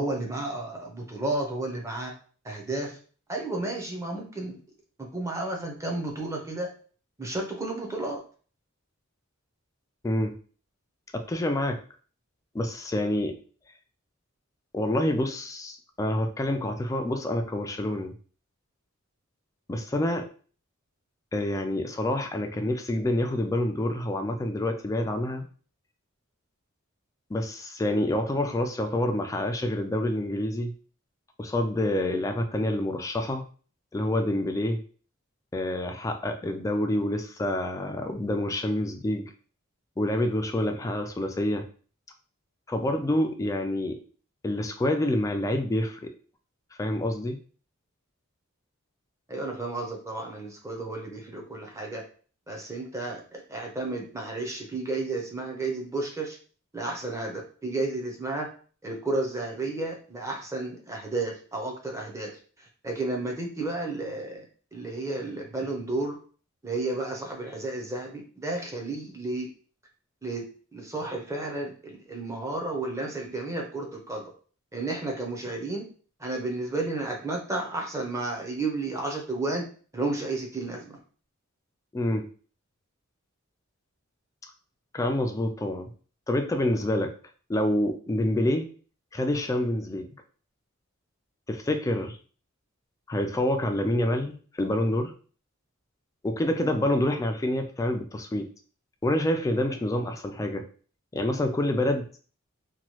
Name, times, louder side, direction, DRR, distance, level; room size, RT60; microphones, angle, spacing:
voice 1, 0.0-2.1 2.4-3.0 3.3-4.6 5.0-6.7 7.2-8.2 49.3-52.0 52.5-56.4 56.7-58.5 58.8-64.4 64.7-66.2 66.6-69.5 70.2-70.5 70.7-74.3 74.7-75.9 76.2-79.6 79.9-81.0, right 2 dB, 15° right, 0 dB, 0.6 m, -32 dB
voice 2, 11.1-11.8 12.5-13.3 14.7-18.1 19.7-20.3 21.3-25.4 27.3-30.7 31.4-33.4 33.9-34.8 35.5-39.3 40.0-41.6 42.7-44.0 44.4-46.1 46.8-47.4 81.9-82.3 84.9-85.9 86.3-87.1 87.5-88.7 89.1-90.1 91.5-92.2 93.1-95.1 96.2-98.5 99.0-100.6 101.1-102.1, left 1 dB, 15° left, 5 dB, 0.3 m, -27 dB
3.0 x 2.2 x 2.9 m, 0.41 s
head